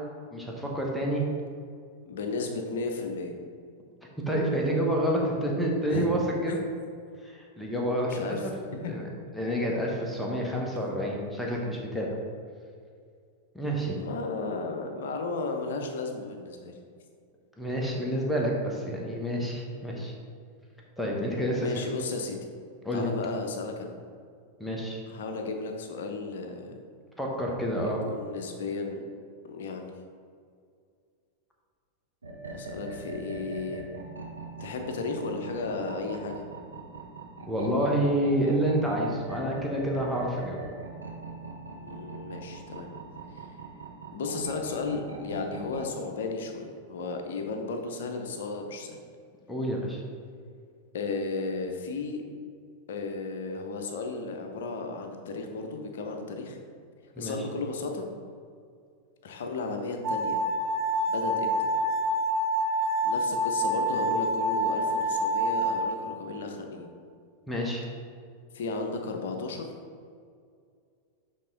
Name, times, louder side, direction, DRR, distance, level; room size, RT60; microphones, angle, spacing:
voice 1, 0.3-1.2 4.3-6.6 7.2-8.4 8.8-9.0 9.3-12.2 13.5-14.0 17.6-20.1 21.0-21.7 22.8-23.1 24.6-25.0 27.2-28.0 37.5-40.6 49.5-50.0 57.2-57.4 67.5-67.8, equal, ahead, -2 dB, 1.1 m, -28 dB
voice 2, 2.1-3.4 5.9-6.1 8.1-8.5 8.7-8.9 13.9-16.7 21.6-22.4 22.9-23.9 25.1-26.8 27.8-29.1 29.4-29.9 32.5-33.9 34.6-36.4 41.8-42.9 43.3-43.5 44.1-49.0 50.9-52.2 52.9-56.6 57.2-58.1 59.2-60.4 61.1-61.7 63.0-66.9 68.5-69.7, left 3 dB, 60° left, 4 dB, 0.8 m, -34 dB
sound 1, 32.2-45.9, right 2 dB, 75° right, 0.7 m, -42 dB
sound 2, 60.0-65.8, right 1 dB, 40° right, 0.6 m, -27 dB
7.5 x 3.7 x 4.0 m, 2.2 s
figure-of-eight pair, 90°, 0 cm